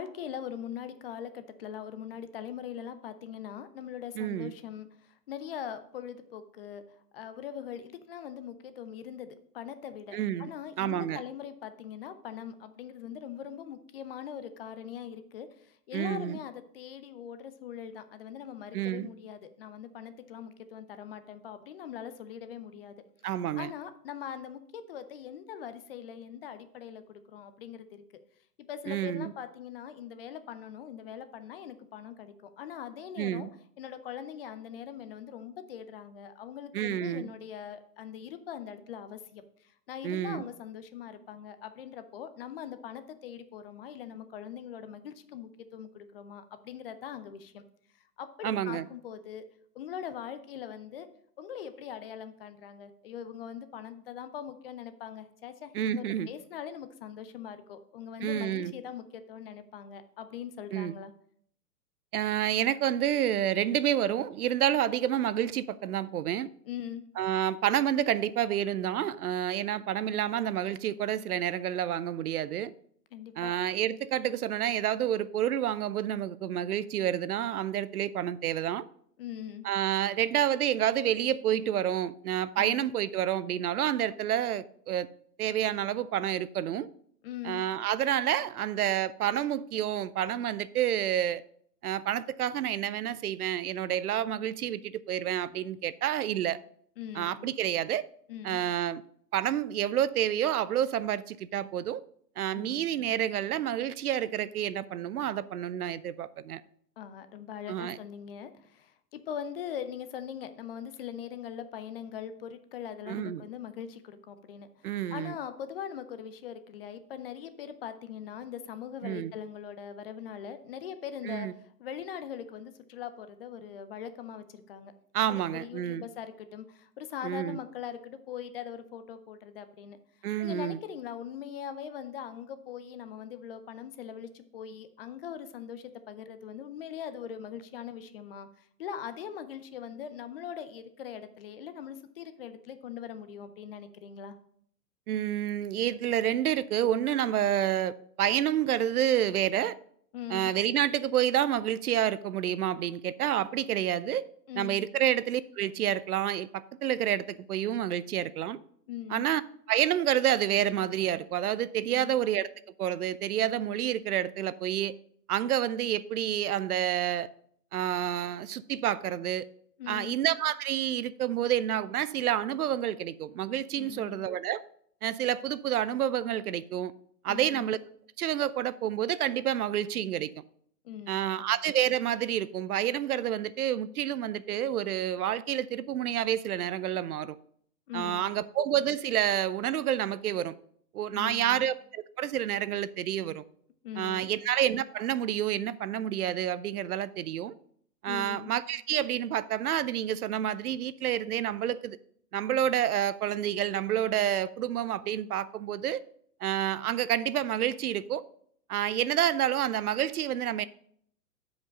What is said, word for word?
வாழ்க்கையில ஒரு முன்னாடி காலகட்டத்துலலாம், ஒரு முன்னாடி தலைமுறையிலலாம் பார்த்தீங்கன்னா, நம்மளோட ம். சந்தோஷம், நெறைய பொழுதுபோக்கு, அ உறவுகள் இதுக்கெல்லாம் வந்து முக்கியத்துவம் இருந்தது, பணத்த விட. ம். ஆனா, இந்த ஆமாங்க. தலைமுறை பார்த்தீங்கன்னா, பணம் அப்படிங்கிறது வந்து ரொம்ப ரொம்ப முக்கியமான ஒரு காரணியா இருக்கு. எல்லாருமே ம். அத தேடி ஓடுற சூழல் தான். அத வந்து நம்ம மறுக்கவே ம். முடியாது. நான் வந்து பணத்துக்குலாம் முக்கியத்துவம் தரமாட்டேன்ப்பா அப்படின்னு நம்மளால சொல்லிடவே முடியாது. ஆமாங்க. ஆனா, நம்ம அந்த முக்கியத்துவத்த எந்த வரிசையில, எந்த அடிப்படையில குடுக்குறோம் அப்படிங்கிறது இருக்கு. இப்ப சில பேர்லாம் ம். பார்த்தீங்கன்னா, இந்த வேல பண்ணணும், இந்த வேல பண்ணா எனக்கு பணம் கிடைக்கும். ஆனா அதே நேரம் ம். என்னோட குழந்தைங்க அந்த நேரம் என்ன வந்து ரொம்ப தேடுறாங்க. அவங்களுக்கு வந்து ம். என்னுடைய அந்த இருப்பு அந்த இடத்துல அவசியம். நான் இருந்தா ம். அவங்க சந்தோஷமா இருப்பாங்க. அப்படின்றப்போ, நம்ம அந்த பணத்த தேடி போறோமா? இல்ல நம்ம குழந்தைங்களோட மகிழ்ச்சிக்கு முக்கியத்துவம் குடுக்குறோமா? அப்படிங்கிறது தான் அங்க விஷயம். அப்படி ஆமாங்க. பார்க்கும்போது, உங்களோட வாழ்க்கையில வந்து உங்கள எப்படி அடையாளம் காண்றாங்க? ஐயோ! இவங்க வந்து பணத்த தான்ப்பா முக்கியம்னு நெனைப்பாங்க. ச்சே! ச்சே! இவங்கட்ட ம். பேசினாலே நமக்கு சந்தோஷமா இருக்கும். இவங்க வந்து ம். மகிழ்ச்சிய தான் முக்கியத்துவம்னு நெனைப்பாங்க. அப்படின்னு ம். சொல்றாங்களா? ஆ எனக்கு வந்து ரெண்டுமே வரும். இருந்தாலும் அதிகமா மகிழ்ச்சி பக்கம் தான் போவேன். ம். ஆ பணம் வந்து கண்டிப்பா வேணும் தான். அ ஏன்னா பணம் இல்லாம அந்த மகிழ்ச்சிய கூட சில நேரங்கள்ல வாங்க முடியாது. ஆ கண்டிப்பா. எடுத்துக்காட்டுக்கு சொல்லணும்னா, ஏதாவது ஒரு பொருள் வாங்கும்போது நமக்கு மகிழ்ச்சி வருதுன்னா, அந்த இடத்திலேயே பணம் தேவ தான். ம். ஆ ரெண்டாவது எங்காவது வெளிய போயிட்டு வரோம், அ ம். பயணம் போயிட்டு வரோம் அப்டின்னாலும், அந்த இடத்துல அ தேவையான அளவு பணம் இருக்கணும். அ ம். அதனால அந்த பணம் முக்கியம். பணம் வந்துட்டு அ பணத்துக்காக நான் என்ன வேணா செய்வேன். என்னோட எல்லா மகிழ்ச்சியும் விட்டுட்டு போயிருவேன் அப்டின்னு கேட்டா, இல்ல. அ ம். அப்படி கிடையாது. அ ம். பணம் எவ்ளோ தேவையோ அவ்ளோ சம்பாரிச்சுக்கிட்டா போதும். அ ம். மீதி நேரங்கள்ல மகிழ்ச்சியா இருக்கறக்கு என்ன பண்ணணுமோ, அத பண்ணணும்னு நான் எதிர்பார்ப்பேங்க. ஆ ரொம்ப அழகா ஆ. சொன்னீங்க. இப்போ வந்து நீங்க சொன்னீங்க, நம்ம வந்து சில நேரங்கள்ல பயணங்கள், பொருட்கள் அதெல்லாம் நமக்கு ம். வந்து மகிழ்ச்சி குடுக்கும் அப்படின்னு. ஆனா, ம். பொதுவா நமக்கு ஒரு விஷயம் இருக்கு இல்லையா? இப்ப நெறைய பேர் பார்த்தீங்கன்னா, இந்த சமூக ம். வலைத்தளங்களோட வரவுனால, நெறைய பேர் இந்த ம். வெளிநாடுகளுக்கு வந்து சுற்றுலா போறத ஒரு வழக்கமா வச்சிருக்காங்க. ஒரு ஆமாங்க. ஒரு ம். யூடியூபர்ஸா இருக்கட்டும், ஒரு சாதாரண ம். மக்களா இருக்கட்டும், போயிட்டு அத ஒரு ஃபோட்டோ போடுறது அப்படின்னு. நீங்க ம். நெனைக்கிறீங்களா? உண்மையாவே வந்து அங்க போயி நம்ம வந்து இவ்ளோ பணம் செலவழிச்சு போயி, அங்க ஒரு சந்தோஷத்த பகிர்றது வந்து உண்மையிலேயே அது ஒரு மகிழ்ச்சியான விஷயமா? இல்ல அதே மகிழ்ச்சிய வந்து நம்மளோட இருக்கிற இடத்திலேயே, இல்ல நம்மள சுத்தி இருக்கிற இடத்திலேயே கொண்டு வர முடியும் அப்படின்னு நினைக்கிறீங்களா? ம். இதுல ரெண்டு இருக்கு. ஒண்ணு நம்ம பயணம்ங்கிறது வேற. அ ம். வெளிநாட்டுக்கு போய் தான் மகிழ்ச்சியா இருக்க முடியுமா அப்படின்னு கேட்டா, அப்படி கிடையாது. நம்ம ம். இருக்கிற இடத்துலயும் மகிழ்ச்சியா இருக்கலாம். எ பக்கத்துல இருக்கிற இடத்துக்கு போயும் மகிழ்ச்சியா இருக்கலாம். ம். ஆனா, பயணம்ங்கிறது அது வேற மாதிரியா இருக்கும். அதாவது தெரியாத ம். ஒரு இடத்துக்கு போறது, தெரியாத மொழி இருக்கிற இடத்துல போயி, அங்க வந்து எப்படி அந்த ஆ சுத்தி பார்க்கறது, அ ம். இந்த மாதிரி இருக்கும்போது என்ன ஆகும்னா, சில அனுபவங்கள் கிடைக்கும். மகிழ்ச்சின்னு ம். சொல்றத விட, அ சில புது புது அனுபவங்கள் கிடைக்கும். அதே ம். நம்மளுக்கு புடிச்சவங்க கூட போம்போது கண்டிப்பா மகிழ்ச்சியும் கிடைக்கும். ஆ ம். அது வேற மாதிரி இருக்கும். பயணம்ங்கிறது வந்துட்டு முற்றிலும் வந்துட்டு ஒரு வாழ்க்கையில திருப்பு முனையாவே சில நேரங்கள்ல மாறும். ஆ ம். அங்க போம்போது சில உணர்வுகள் நமக்கே வரும். ஓ! நான் ம். யாரு அப்படிங்கிறது கூட சில நேரங்கள்ல தெரிய வரும். ஆ ம். என்னால என்ன பண்ண முடியும்? என்ன பண்ண முடியாது? அப்படிங்கிறதெல்லாம் தெரியும். ஆ ம். மகிழ்ச்சி அப்படின்னு பார்த்தோம்னா, அது நீங்க சொன்ன மாதிரி வீட்ல இருந்தே நம்பளுக்கு இது நம்பளோட அ குழந்தைகள், நம்பளோட குடும்பம் அப்படின்னு பார்க்கும்போது, அ அங்க கண்டிப்பா மகிழ்ச்சி இருக்கும். ஆ என்னதான் இருந்தாலும் அந்த மகிழ்ச்சிய வந்து நம்ம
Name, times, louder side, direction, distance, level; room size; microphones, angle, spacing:
voice 1, 0.0-6.8 7.1-23.0 23.6-28.0 28.6-33.5 33.8-47.6 48.2-49.4 49.7-51.1 51.4-61.1 66.6-67.1 73.1-73.5 79.2-79.7 82.6-82.9 87.2-87.6 97.0-97.5 98.3-98.6 102.5-103.1 107.0-121.5 121.8-124.9 125.3-130.0 130.4-144.3 150.1-150.5 154.5-154.9 158.9-159.3 161.9-162.1 169.8-170.2 173.8-174.3 177.3-177.6 180.8-181.4 187.9-188.4 191.1-191.6 193.8-194.4 198.1-198.5, left 9 dB, 35° left, 0.6 m, -41 dB
voice 2, 4.2-4.5 10.1-10.5 10.8-11.2 15.9-16.4 18.7-19.1 23.2-23.7 28.9-29.3 33.2-33.5 36.7-37.3 40.0-40.5 48.4-48.8 55.7-56.3 58.2-58.7 60.7-60.9 62.1-66.5 67.2-72.7 73.4-78.9 79.6-85.1 85.4-86.9 87.4-91.4 91.8-96.6 97.1-98.0 98.4-99.0 99.3-102.0 102.4-106.6 107.7-108.0 113.1-113.4 114.8-115.3 119.0-119.3 121.2-121.5 125.1-126.0 127.2-127.6 130.2-130.8 145.1-149.8 150.3-154.3 154.6-158.6 159.1-159.4 159.7-162.5 162.8-164.9 165.3-167.3 167.7-169.5 169.9-174.6 175.0-176.9 177.2-177.8 178.2-180.4 181.1-187.4 187.9-190.5 190.9-193.4 194.0-197.5 198.0-202.0 202.3-206.0 206.4-208.2 208.7-210.6, right 11 dB, 65° right, 0.5 m, -29 dB
7.2 x 5.2 x 5.1 m
hypercardioid pair, 125°, 49 cm